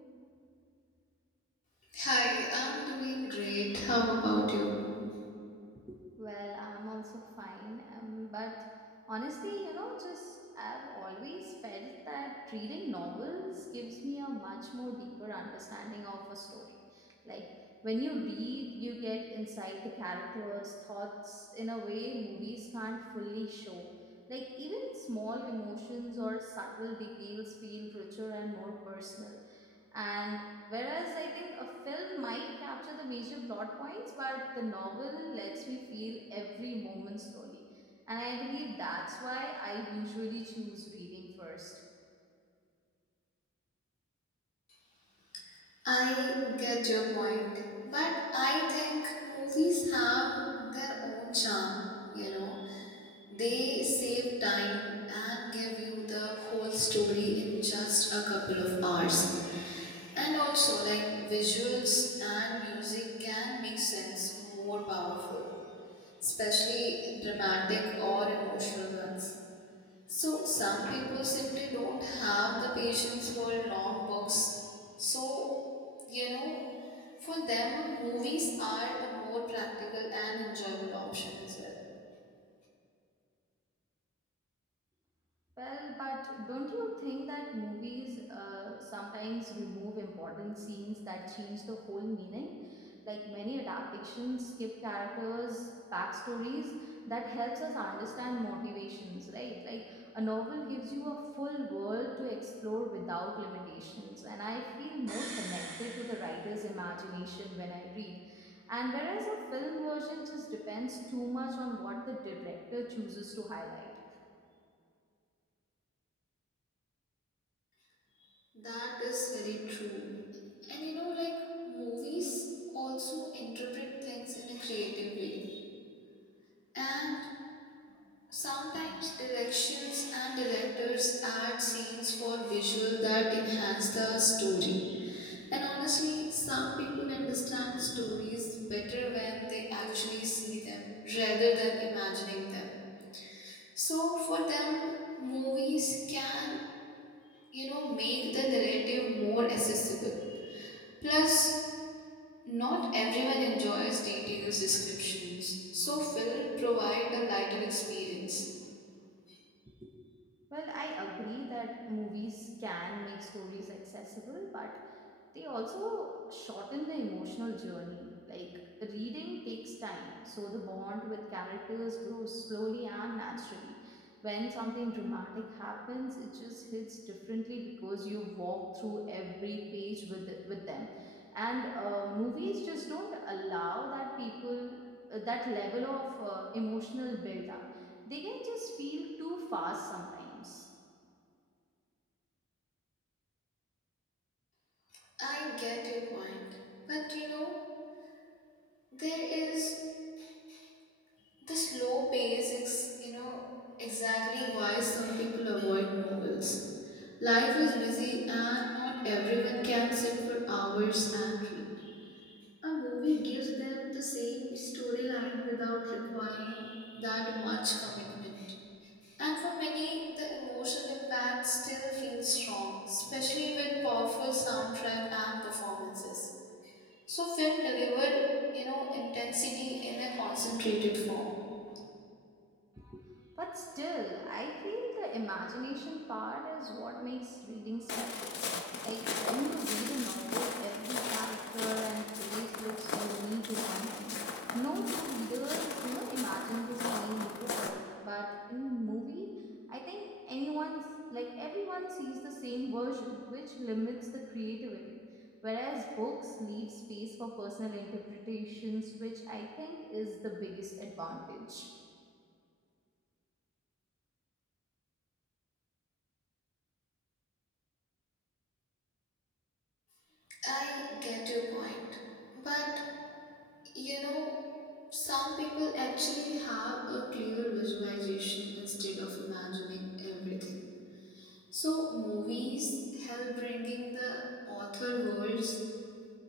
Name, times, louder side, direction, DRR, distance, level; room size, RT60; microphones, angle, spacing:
voice 1, 1.9-4.7 45.8-51.8 52.1-53.0 53.3-65.5 66.2-69.3 70.1-74.5 75.0-75.5 76.1-76.7 77.2-81.7 118.5-120.1 120.7-121.3 121.7-122.4 122.7-125.6 126.7-127.2 128.3-142.7 143.1-146.6 147.5-151.5 152.5-158.5 195.2-196.4 196.9-197.5 199.0-199.7 200.2-200.6 201.5-203.4 203.8-206.6 206.9-212.3 212.6-218.5 219.2-226.3 227.1-228.2 228.5-231.4 270.4-272.0 272.4-272.7 273.7-274.4 274.9-280.5 281.2-285.6, left 1 dB, 35° left, -4 dB, 2.3 m, -34 dB
voice 2, 5.9-8.6 9.1-17.5 17.8-23.9 24.3-30.4 30.7-41.7 85.6-113.9 159.8-159.9 160.5-164.7 165.3-168.5 168.8-184.8 185.1-190.7 232.7-233.1 233.4-261.7, equal, 15° right, -1 dB, 0.7 m, -40 dB
sound 1, 105.1-107.0 107.3-107.4, right 3 dB, 70° right, 2.0 m, -45 dB
Walk footsteps, 237.9-247.7, left 4 dB, 50° left, 0.7 m, -38 dB
18.0 x 6.2 x 4.3 m, 2.4 s
head